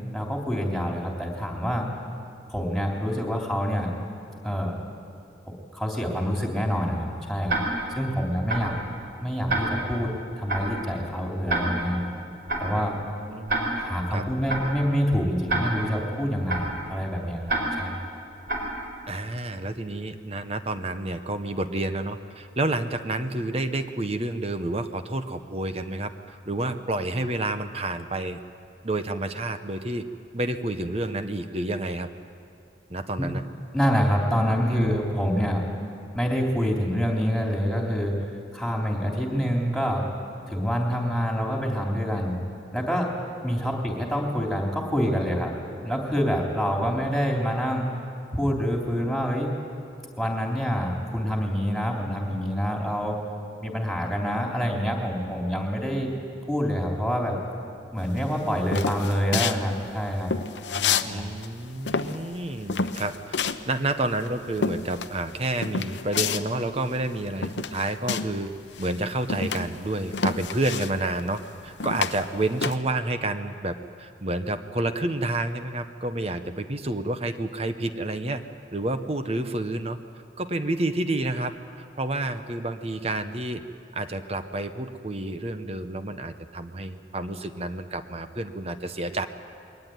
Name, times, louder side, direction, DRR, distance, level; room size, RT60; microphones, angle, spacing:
voice 1, 0.1-1.9 2.5-3.9 4.4-4.8 5.7-7.6 7.9-8.8 9.2-10.1 10.4-12.1 12.6-12.9 13.7-18.0 33.2-33.3 33.7-35.6 36.1-38.1 38.5-40.0 40.5-42.4 42.7-43.1 43.4-45.5 45.8-47.9 48.3-49.5 50.2-53.2 53.6-56.1 56.5-57.4 57.9-60.3 60.7-61.3, equal, ahead, -1 dB, 3.4 m, -26 dB
Tick-tock, 7.5-8.0 8.5-8.8 9.5-10.0 10.5-10.8 11.5-12.0 12.5-12.8 13.5-14.0 14.5-14.8 15.5-16.0 16.5-16.8 17.5-18.0 18.5-18.8, right 2 dB, 55° right, 4.9 m, -28 dB
voice 2, 8.1-8.4 13.3-13.8 14.1-14.3 19.1-28.4 28.8-30.1 30.3-32.1 32.9-33.4 43.6-43.8 46.8-46.9 61.0-63.4 63.7-68.5 68.8-78.4 78.7-80.0 80.4-83.6 83.9-89.3, right 2 dB, 35° right, 9 dB, 0.9 m, -29 dB
sound 1, 58.1-61.1 61.4-68.5 68.7-72.8, left 5 dB, 80° left, 0.9 m, -29 dB
22.0 x 19.5 x 9.5 m, 2.5 s
head